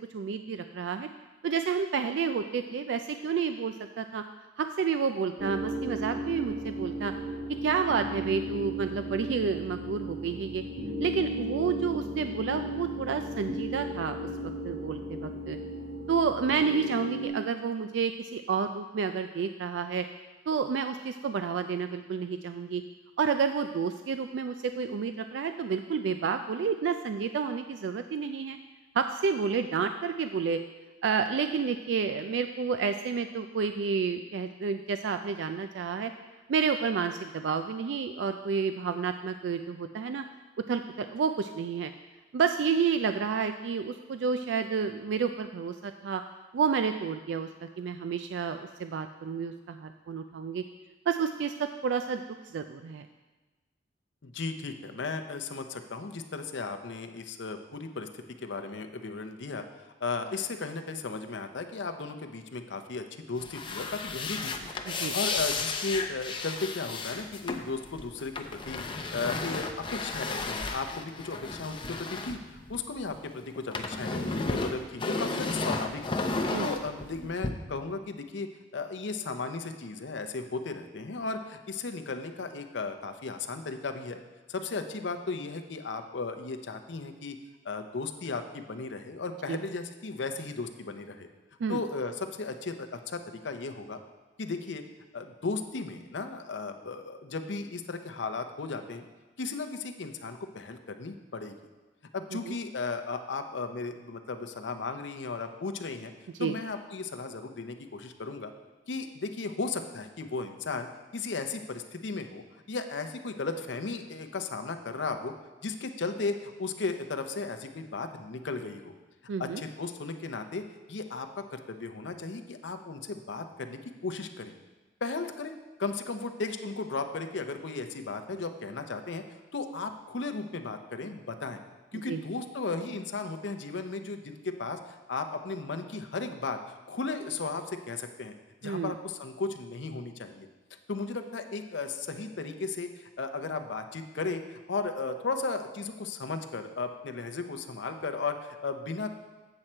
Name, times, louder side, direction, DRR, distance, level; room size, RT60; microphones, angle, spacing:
voice 1, 0.1-1.1 1.4-4.2 4.6-7.1 7.6-10.6 11.0-14.3 14.6-15.6 16.1-20.0 20.5-22.8 23.2-28.6 29.0-30.6 31.0-36.1 36.5-40.2 40.7-41.9 42.3-46.2 46.5-50.6 51.1-53.1 64.9-65.2 76.5-76.7 89.5-89.6 91.6-91.8 102.5-102.6 106.4-106.5 119.3-119.6 132.1-132.2 138.6-138.9, right 6 dB, 75° right, 8 dB, 0.3 m, -30 dB
sound 1, 5.4-17.3, right 1 dB, 50° right, 1.1 m, -35 dB
voice 2, 54.2-64.7 65.0-76.2 76.6-78.5 78.7-84.2 84.5-87.4 87.6-91.3 91.7-94.0 94.4-94.8 95.1-99.1 99.4-101.5 102.1-106.1 106.4-108.5 108.9-110.9 111.1-115.3 115.6-118.9 119.4-120.6 120.9-124.5 125.0-125.5 125.8-131.6 131.9-138.3 138.6-140.5 140.9-149.1, left 4 dB, 75° left, 7 dB, 0.7 m, -35 dB
sound 2, 63.4-73.2 73.4-77.5, left 3 dB, 25° left, 0.6 m, -33 dB
7.8 x 7.3 x 4.4 m, 1.2 s
head